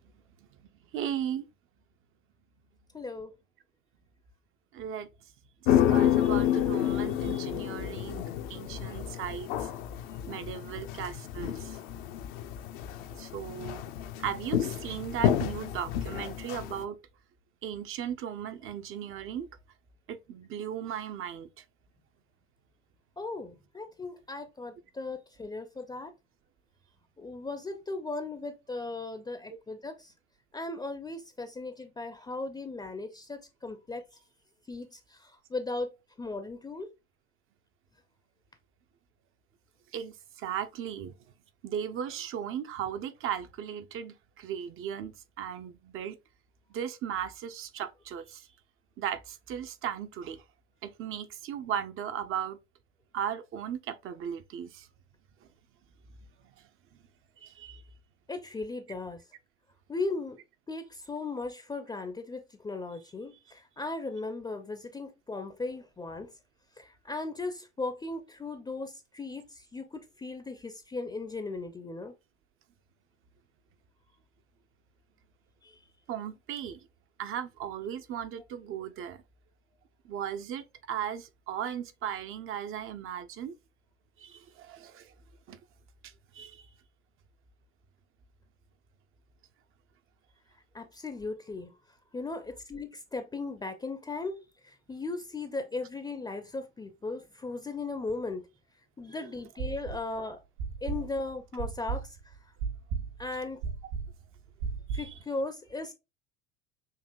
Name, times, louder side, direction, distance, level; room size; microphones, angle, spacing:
voice 1, 0.9-1.4 4.7-5.1 5.6-8.2 8.5-9.7 10.3-11.8 13.1-13.8 14.2-17.0 17.6-19.5 20.1-21.6 39.9-41.1 41.6-46.2 46.7-48.5 49.0-50.4 50.8-52.6 53.1-54.9 57.4-57.8 76.1-76.8 77.2-79.2 80.0-83.5 84.2-85.1 85.5-85.6 86.0-86.6 99.2-99.3 104.9-105.1, right 9 dB, 40° right, 0.7 m, -37 dB
voice 2, 2.9-3.3 10.5-10.8 23.2-26.1 27.2-30.1 30.5-34.0 34.7-35.9 36.2-36.9 58.3-59.2 59.9-60.4 60.7-66.3 66.8-72.1 75.6-75.7 90.7-91.7 92.1-98.4 99.0-100.4 100.8-102.2 103.2-103.6 104.9-105.9, left 3 dB, 15° left, 0.7 m, -37 dB
sound 1, 5.7-16.8, left 11 dB, 55° left, 0.7 m, -30 dB
Heart trouble, 99.6-100.2 100.6-105.2, right 5 dB, 65° right, 2.0 m, -35 dB
6.6 x 2.8 x 2.3 m
figure-of-eight pair, 70°, 32 cm